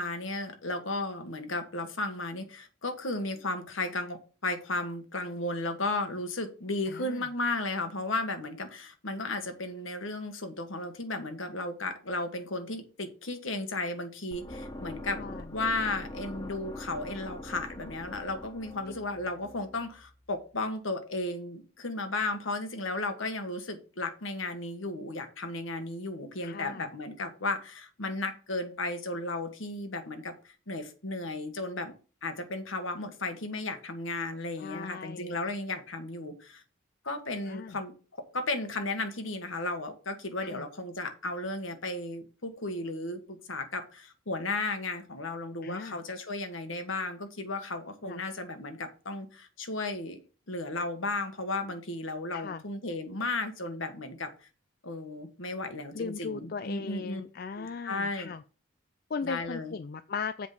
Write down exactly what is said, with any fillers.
มาเนี่ยแล้วก็เหมือนกับรับฟังมานี่ก็คือมีความคลายกังวคลายความกังวลแล้วก็รู้สึกดีขึ้นมากๆเลยค่ะเพราะว่าแบบเหมือนกับมันก็อาจจะเป็นในเรื่องส่วนตัวของเราที่แบบเหมือนกับเรากะเราเป็นคนที่ติดขี้เกรงใจบางทีเหมือนกับว่าเอ็นดูเขาเอ็นเราขาดแบบเนี้ยแล้วเราก็มีความรู้สึกว่าเราก็คงต้องปกป้องตัวเองขึ้นมาบ้างเพราะจริงๆแล้วเราก็ยังรู้สึกรักในงานนี้อยู่อยากทำในงานนี้อยู่เพียงแต่แบบเหมือนกับว่ามันหนักเกินไปจนเราที่แบบเหมือนกับเหนื่อยฟเหนื่อยจนแบบอาจจะเป็นภาวะหมดไฟที่ไม่อยากทำงานอะไรอย่างเงี้ยค่ะแต่จริงๆแล้วเรายังอยากทำอยู่ก็เป็นความก็เป็นคำแนะนำที่ดีนะคะเราอะก็คิดว่าเดี๋ยวเราคงจะเอาเรื่องเนี้ยไปพูดคุยหรือปรึกษากับหัวหน้างานของเราลองดูว่าเขาจะช่วยยังไงได้บ้างก็คิดว่าเขาก็คงน่าจะแบบเหมือนกับต้องช่วยเหลือเราบ้างเพราะว่าบางทีแล้วเราทุ่มเทมากจนแบบเหมือนกับเออไม่ไหวแล้วจลืมริงดูตัวๆเออืงมๆๆอาใช่ค่ะคุณเป็นได้เลยคนเก่งมากๆเลย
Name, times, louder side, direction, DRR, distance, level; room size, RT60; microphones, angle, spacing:
voice 1, 0.0-15.2 15.5-31.9 32.2-36.6 37.0-50.2 50.5-54.5 54.8-57.2 57.6-58.3 59.2-59.7, left 2 dB, 75° left, 7 dB, 1.5 m, -34 dB
voice 2, 6.9-7.3 15.2-15.5 26.4-26.9 34.6-35.4 37.5-37.8 40.4-40.6 45.6-46.0 48.0-48.2 52.3-52.6 55.9-58.4 59.1-60.5, left 5 dB, 45° left, 11 dB, 0.4 m, -38 dB
sound 1, 14.3-20.4, left 1 dB, 20° left, 0.8 m, -43 dB
8.1 x 5.0 x 5.3 m, 0.35 s
head